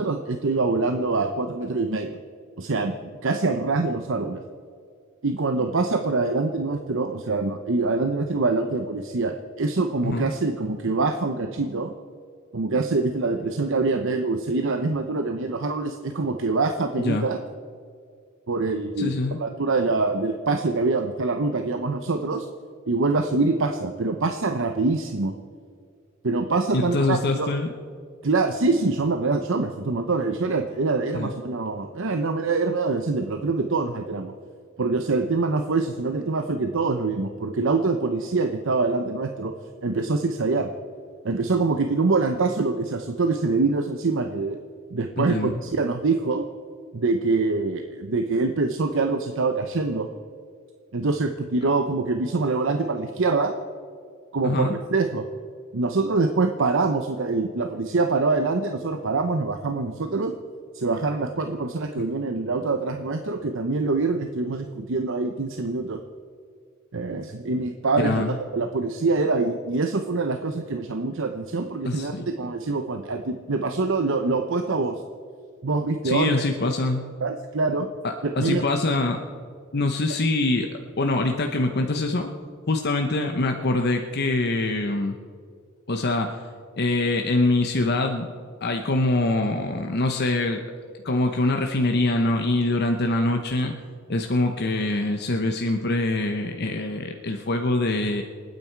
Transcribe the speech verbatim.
esto iba volando a cuatro metros y medio, o sea, casi al ras de los árboles. Y cuando pasa por adelante nuestro, o sea, no, y adelante nuestro va el auto de policía, eso como que hace, como que baja un cachito, como que hace, viste, la depresión que habría de seguir a la misma altura que miden los árboles, es como que baja pequeñita por, el, sí, sí. por la altura de la, del espacio que había donde está la ruta que íbamos nosotros, y vuelve a subir y pasa, pero pasa rapidísimo. Pero pasa tan rápido. ¿Entonces estás Claro, sí, sí, yo me regalé, yo me frustré un montón. Yo era, era, era más o menos, era, no, era, era medio adolescente, pero creo que todos nos alteramos. Porque, o sea, el tema no fue eso, sino que el tema fue que todos lo vimos. Porque el auto de policía que estaba delante nuestro empezó a zigzaguear. Empezó como que tiró un volantazo, lo que se asustó que se le vino eso encima, que después uh-huh. el policía nos dijo de que, de que él pensó que algo se estaba cayendo. Entonces tiró como que pisó con el volante para la izquierda, como uh-huh. por reflejo. Nosotros después paramos, la policía paró adelante, nosotros paramos, nos bajamos nosotros, se bajaron las cuatro personas que venían en el auto de atrás nuestro, que también lo vieron, que estuvimos discutiendo ahí quince minutos. Eh, y mis padres, la, la policía era, y, y eso fue una de las cosas que me llamó mucho la atención, porque finalmente, como decimos, cuando, ti, me pasó lo, lo, lo opuesto a vos. Vos viste. Sí, vos, así pasa. Claro. A, así mira, pasa. No sé si, bueno, ahorita que me cuentas eso, justamente me acordé que, o sea, eh, en mi ciudad hay como, no sé, como que una refinería, ¿no? Y durante la noche es como que se ve siempre eh, el fuego de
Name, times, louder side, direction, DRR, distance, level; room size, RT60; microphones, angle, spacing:
voice 1, 0.0-2.2 2.6-2.9 3.2-4.4 5.2-11.9 12.5-17.4 18.5-22.5 22.9-25.3 26.2-27.5 28.2-34.3 34.8-39.5 39.8-40.7 41.2-44.6 44.9-46.4 46.9-50.1 50.9-53.5 54.3-55.2 55.7-60.3 60.7-66.0 66.9-68.2 68.5-75.0 75.6-76.5 77.2-77.9 78.4-78.6, right 3 dB, 65° right, 6 dB, 0.8 m, -25 dB
voice 2, 19.0-19.4 26.7-27.7 31.1-31.3 45.2-45.5 54.4-54.7 68.0-68.3 71.8-72.2 76.0-77.0 78.0-79.2 79.7-80.7 81.0-82.3 82.7-85.2 85.9-86.4 86.8-88.3 88.6-90.6 91.0-93.7 94.1-98.2, left 2 dB, 50° left, 4 dB, 0.9 m, -24 dB
28.0 x 9.6 x 4.6 m, 2.2 s
head